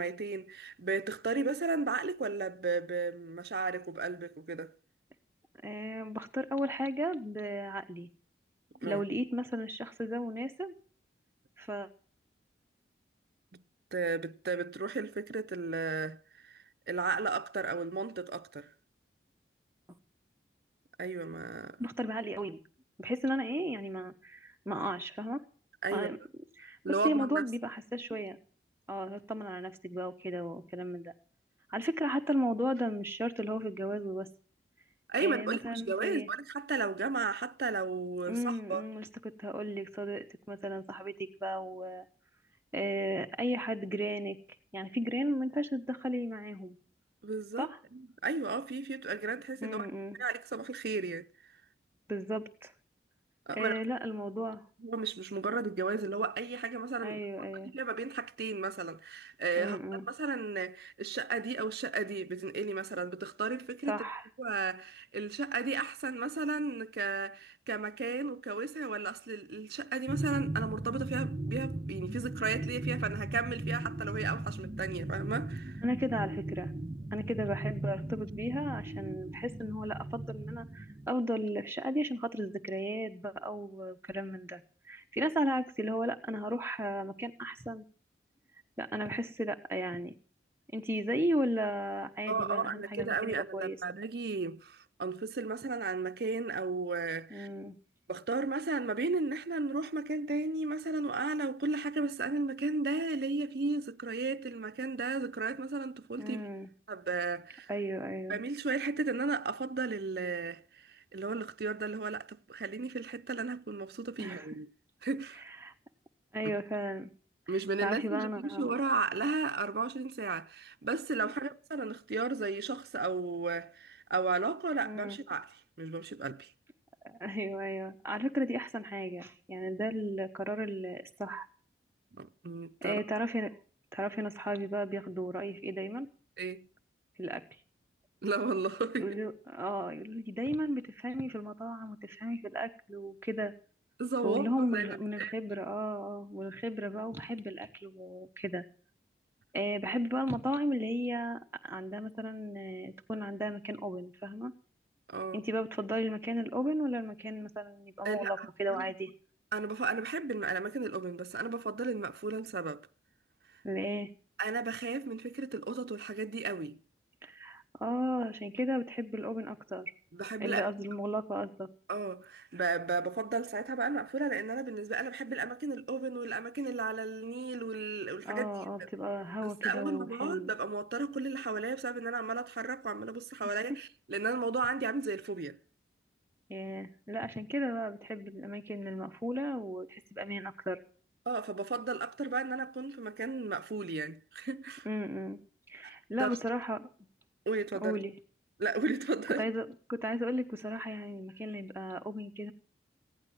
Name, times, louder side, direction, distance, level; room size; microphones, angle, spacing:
voice 1, 0.0-4.7 8.8-9.0 13.5-13.6 13.9-18.7 21.0-21.8 25.8-26.2 26.8-27.4 35.1-38.8 47.2-49.9 50.2-51.3 53.5-53.8 54.8-57.2 57.6-59.8 60.1-64.0 64.4-75.8 92.3-97.5 98.1-106.4 106.9-107.7 108.3-110.6 110.9-114.7 115.0-115.4 116.4-116.5 117.5-126.5 132.1-133.0 136.4-136.7 138.2-139.2 144.0-145.3 155.1-155.4 158.0-158.9 159.5-162.8 164.4-166.8 170.1-170.7 171.9-178.5 179.4-185.6 191.3-194.9 195.8-196.4 197.5-198.0 198.6-199.4, right 4 dB, 60° right, 0.6 m, -34 dB
voice 2, 5.6-8.1 8.8-10.7 11.6-11.9 21.8-22.6 23.0-25.4 25.9-26.2 26.6-26.8 27.0-28.4 28.9-31.1 31.7-34.3 35.2-36.3 38.3-39.0 39.4-42.1 42.7-44.4 44.7-46.8 47.6-47.8 49.6-50.2 52.1-52.7 53.6-54.6 57.0-57.7 59.6-60.0 63.9-64.2 75.8-76.7 77.1-84.6 84.9-87.8 88.8-90.2 90.7-93.8 97.3-97.8 106.2-106.7 107.7-108.4 114.2-114.5 115.6-115.7 116.3-117.1 117.5-118.7 121.2-121.3 124.8-125.2 127.0-131.5 132.8-133.5 133.9-136.1 137.2-137.4 139.0-143.5 144.2-148.6 149.5-154.5 155.3-159.1 163.6-164.1 167.2-169.9 170.4-171.7 178.2-180.5 183.4-183.5 186.5-190.8 194.8-195.4 195.7-196.9 197.8-198.1 199.4-202.5, equal, 15° right, 1.0 m, -35 dB
sound 1, 70.1-81.1, right 2 dB, 30° right, 0.8 m, -38 dB
15.5 x 11.0 x 6.2 m
head